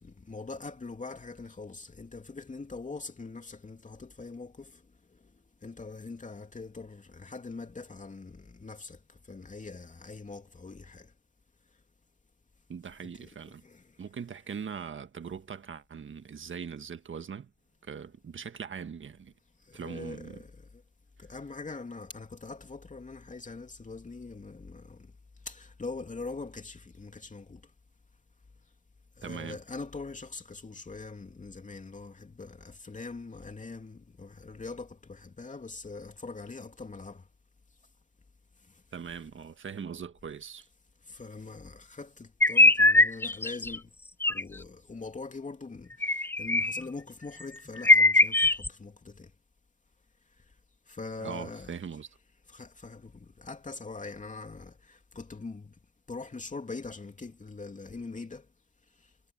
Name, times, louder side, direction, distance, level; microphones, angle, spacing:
voice 1, 0.0-4.8 5.1-5.2 5.6-11.1 13.0-14.0 19.6-20.8 21.2-25.1 25.4-27.6 29.2-37.3 38.7-38.8 41.0-43.9 44.3-49.3 50.4-50.5 50.9-51.8 52.5-55.7 56.1-58.5, left 3 dB, 25° left, 2.8 m, -43 dB
voice 2, 12.7-13.6 14.0-17.5 17.8-19.3 19.7-20.4 29.2-29.6 38.9-40.7 51.2-52.2, right 7 dB, 40° right, 1.7 m, -41 dB
sound 1, 42.4-43.8 44.2-44.4 46.0-46.8 47.4-47.5 47.8-48.7, left 2 dB, 10° left, 0.4 m, -21 dB
cardioid pair, 90°, 30 cm